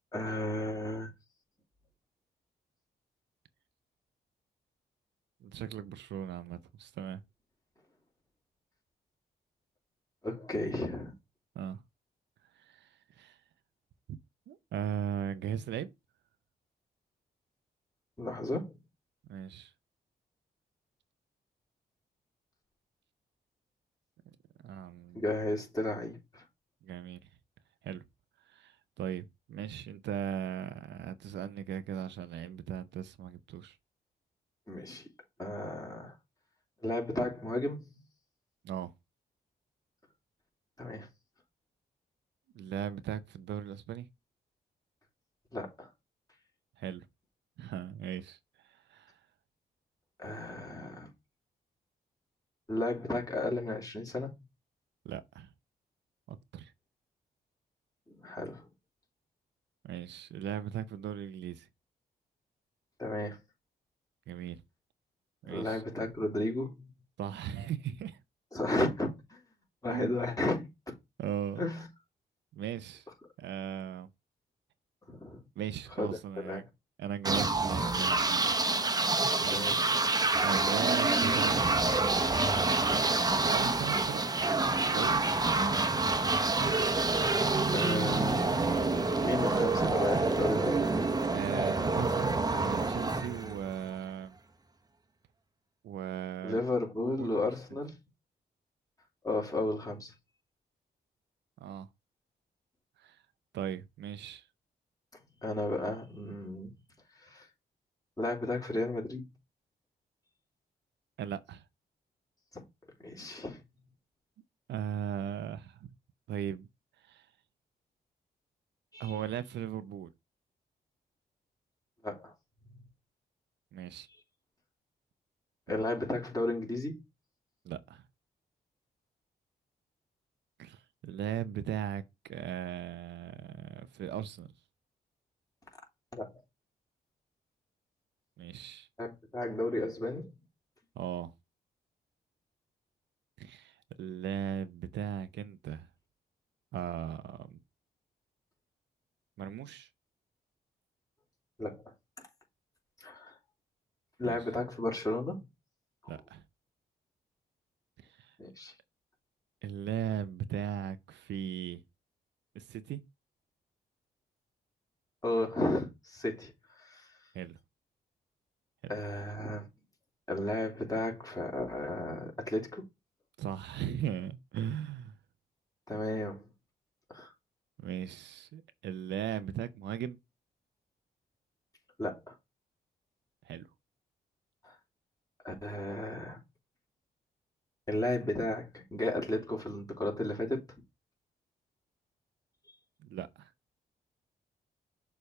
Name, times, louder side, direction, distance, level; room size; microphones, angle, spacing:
voice 1, 0.1-1.1 10.2-11.1 18.2-18.8 25.1-26.4 34.7-35.1 35.4-36.1 36.8-37.9 40.8-41.1 45.5-45.9 50.2-51.1 52.7-54.3 58.1-58.6 63.0-63.4 65.5-66.9 68.5-69.4 69.8-70.7 71.6-71.9 75.1-75.4 76.0-76.1 76.4-76.6 79.5-80.0 87.7-88.6 89.2-90.8 96.4-98.0 99.2-100.1 105.1-106.7 107.2-107.5 108.2-109.2 112.5-112.6 113.0-113.6 118.9-119.2 122.0-122.3 125.7-127.0 136.1-136.3 139.0-140.3 151.6-151.9 153.0-153.4 154.2-155.4 156.0-156.1 158.4-158.7 165.2-167.1 168.9-169.7 170.3-172.9 175.9-176.4 177.1-177.3 182.0-182.3 184.6-184.7 185.4-186.4 187.9-190.6, left 1 dB, 20° left, 3.1 m, -34 dB
voice 2, 5.4-7.2 11.6-11.8 12.5-12.9 13.2-13.4 14.1-14.2 14.5-15.9 19.2-19.7 24.6-25.2 26.8-27.3 27.8-28.1 28.5-33.8 38.6-38.9 42.5-44.1 46.8-47.1 47.6-48.4 48.6-49.1 55.0-55.5 56.3-56.7 59.8-61.7 64.3-64.6 65.4-65.8 67.2-68.2 69.9-70.2 71.2-71.7 72.5-73.0 73.4-74.1 75.6-76.7 77.0-78.6 79.4-79.7 80.4-81.8 82.1-84.2 84.9-85.2 91.3-94.4 95.8-96.6 97.0-97.5 101.6-101.9 103.0-103.2 103.5-104.4 111.2-111.6 114.7-115.9 116.3-116.7 117.1-117.3 119.0-120.1 123.7-124.1 125.7-125.8 127.6-128.0 130.6-134.5 138.4-138.9 141.0-141.3 143.4-145.9 146.7-147.6 149.4-149.9 154.2-154.4 156.1-156.4 158.0-158.4 159.6-161.8 162.5-163.0 167.3-167.6 168.8-168.9 173.4-175.1 177.8-180.2 183.4-183.7 193.0-193.5, right 9 dB, 90° right, 0.6 m, -38 dB
sound 1, 77.2-94.0, right 3 dB, 20° right, 1.0 m, -28 dB
6.7 x 3.4 x 5.4 m
cardioid pair, 70°, 18 cm